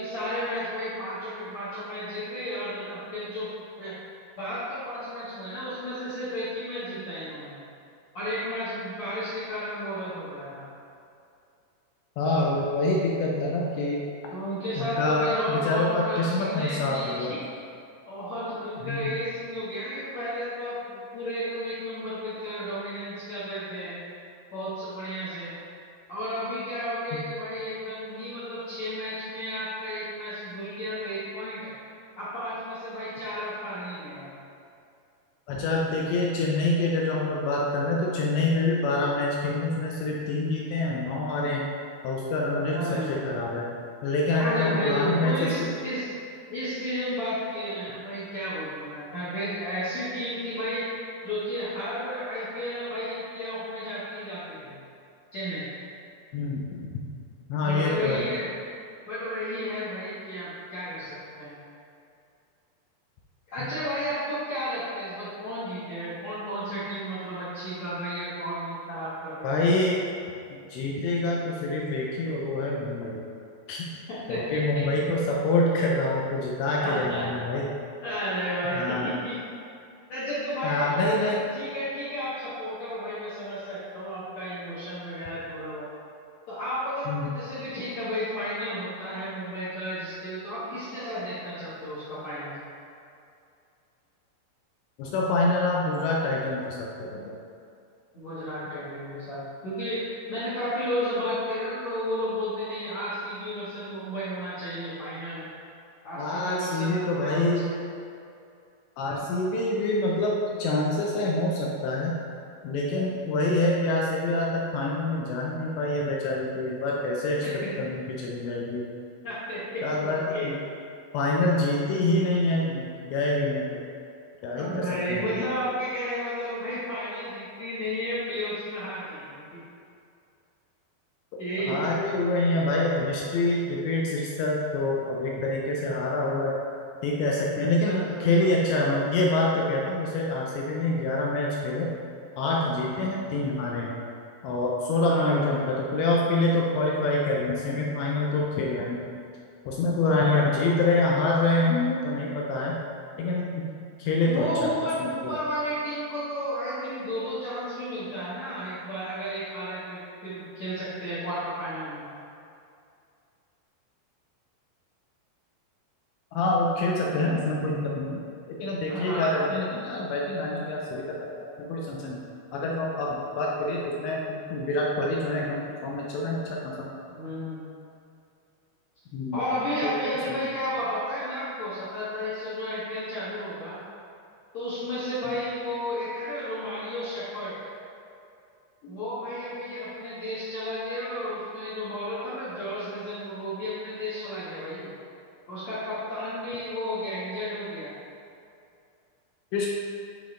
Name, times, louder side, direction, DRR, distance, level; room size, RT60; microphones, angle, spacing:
voice 1, 0.0-3.5 3.8-3.9 4.4-7.6 8.1-10.6 14.3-17.4 18.0-24.0 24.5-25.5 26.1-31.7 32.2-34.3 42.6-43.3 44.3-46.1 46.5-50.8 51.2-54.8 55.3-55.6 57.6-58.5 59.0-61.6 63.5-69.6 74.1-74.9 75.8-75.9 76.8-77.3 78.0-79.4 80.1-85.8 86.5-92.5 98.1-100.0 100.3-105.4 106.0-107.7 117.4-117.7 119.2-119.9 120.3-120.4 124.6-129.6 131.4-131.8 137.5-138.5 144.9-145.7 150.1-150.6 154.2-162.0 168.9-169.5 177.1-177.7 179.3-183.8 184.5-187.5 188.9-194.9 195.5-197.9, equal, 65° left, -12 dB, 1.7 m, -32 dB
voice 2, 12.2-14.0 14.8-17.3 18.8-19.2 35.5-41.7 42.0-43.7 44.0-45.7 56.3-56.9 57.5-58.2 63.6-63.7 69.4-70.0 70.7-73.2 73.7-73.9 74.3-77.7 78.8-79.1 80.6-81.4 87.1-87.3 95.0-97.4 106.2-107.7 109.0-112.1 112.6-117.5 117.8-118.8 119.8-120.5 121.1-123.8 124.4-124.8 125.1-125.2 131.3-131.4 131.7-136.6 137.0-141.9 142.4-143.9 144.4-145.7 145.9-149.0 149.7-152.8 153.2-153.6 154.0-154.7 155.0-155.3 166.3-168.2 168.5-171.3 171.6-172.2 172.5-176.9 179.1-179.4 179.8-179.9 180.3-180.4 185.2-185.4 199.5-199.7, left 2 dB, 80° left, -2 dB, 2.6 m, -26 dB
11.5 x 4.0 x 3.7 m, 2.5 s
omnidirectional pair, 5.7 m